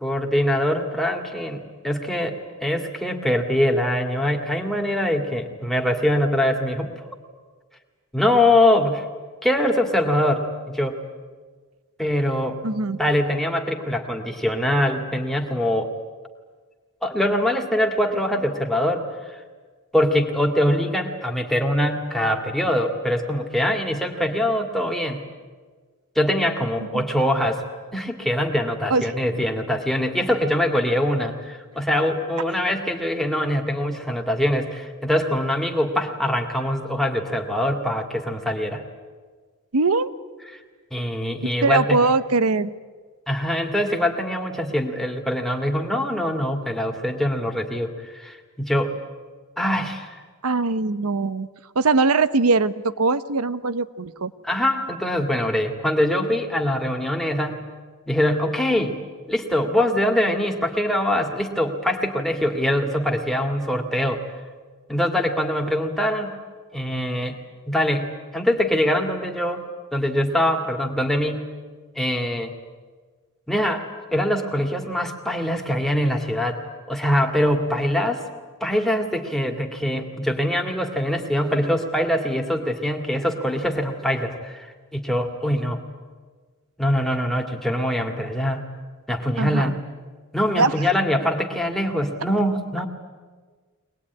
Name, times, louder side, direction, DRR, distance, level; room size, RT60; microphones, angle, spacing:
voice 1, 0.0-7.1 8.1-9.0 9.4-11.0 12.0-12.6 12.9-15.9 17.0-19.4 19.9-25.2 26.2-27.6 27.9-38.8 40.9-42.0 43.3-48.9 49.6-50.2 54.4-57.7 58.1-59.0 59.3-64.2 64.9-66.4 66.7-67.4 67.7-68.1 68.3-69.6 69.9-71.4 72.0-72.5 73.5-78.2 78.6-84.7 84.9-85.8 86.8-88.7 89.1-89.8 90.3-92.9, left 1 dB, ahead, 3 dB, 2.1 m, -23 dB
voice 2, 12.6-13.0 26.9-27.1 28.9-29.0 39.7-40.1 41.6-42.7 50.4-51.5 51.7-54.3 89.4-89.8 90.6-90.9, right 3 dB, 85° right, 15 dB, 0.9 m, -21 dB
23.5 x 19.5 x 9.6 m, 1.5 s
head